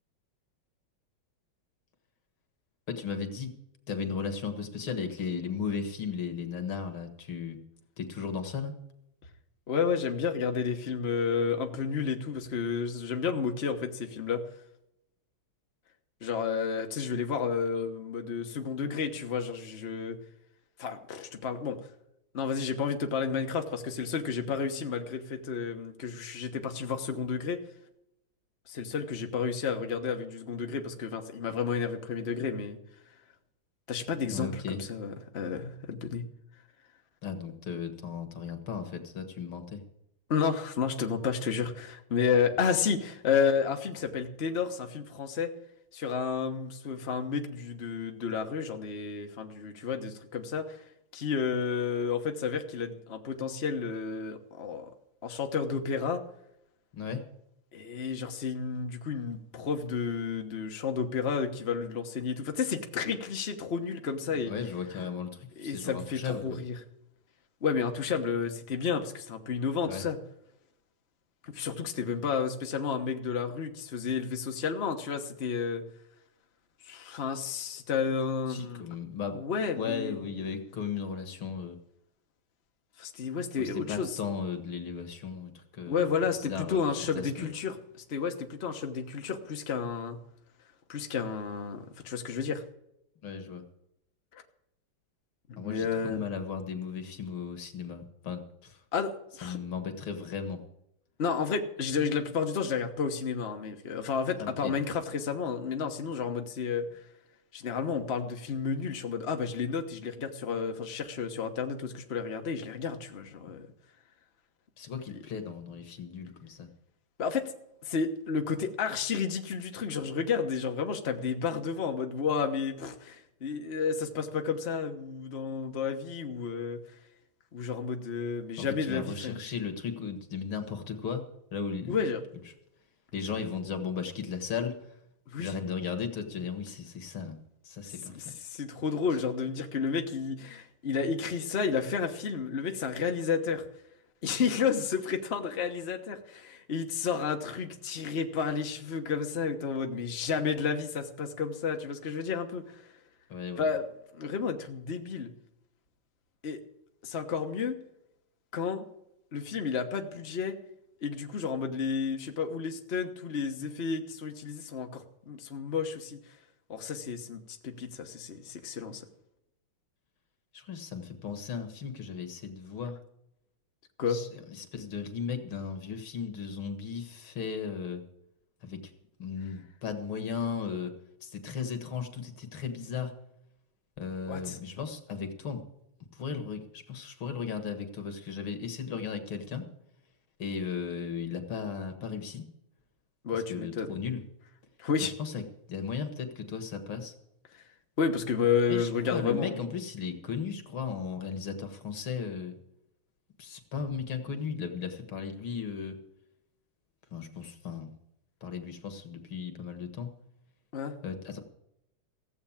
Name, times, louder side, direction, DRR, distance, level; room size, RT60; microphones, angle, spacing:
voice 1, 2.9-3.5 3.9-7.6 8.0-8.8 34.3-34.8 37.2-39.8 56.9-57.3 64.4-66.6 69.9-70.0 78.5-79.4 79.8-81.8 83.6-86.9 87.2-87.5 93.2-93.6 95.6-98.8 99.4-100.6 104.4-104.7 114.8-116.7 128.6-131.3 131.5-132.0 133.1-134.8 135.4-137.4 137.6-138.3 153.3-153.7 170.5-173.0 174.1-178.0 178.6-178.9 179.2-180.9 181.2-183.1 184.0-185.6 186.1-189.7 190.4-192.4 193.3-194.2 195.0-195.4 195.7-197.1 198.7-202.5 203.4-206.0 207.1-207.9 208.4-210.1 211.0-211.4, left 6 dB, 90° left, 7 dB, 2.4 m, -36 dB
voice 2, 9.7-14.4 16.2-20.2 20.8-21.8 22.3-27.6 28.7-32.8 33.9-36.2 40.3-45.5 45.9-50.8 51.1-54.9 55.2-56.2 57.7-64.5 64.9-65.0 65.6-66.7 67.6-70.2 71.4-75.8 76.8-78.8 79.3-80.2 83.0-84.2 85.9-90.2 90.9-92.6 94.3-94.4 95.5-96.2 98.9-99.6 101.2-107.0 107.5-113.7 117.2-117.5 117.8-126.8 127.5-129.4 131.9-132.2 135.3-135.5 138.1-143.6 144.2-152.8 153.6-153.9 154.1-155.3 156.4-156.6 157.0-157.8 158.5-158.9 159.3-160.6 161.0-166.2 166.7-169.0 174.0-174.2 184.3-184.6 193.2-194.0 194.8-195.1 197.5-197.6 198.0-199.7 210.7-211.0, left 6 dB, 40° left, 5 dB, 1.2 m, -31 dB
15.5 x 8.0 x 7.2 m, 0.81 s
omnidirectional pair, 2.2 m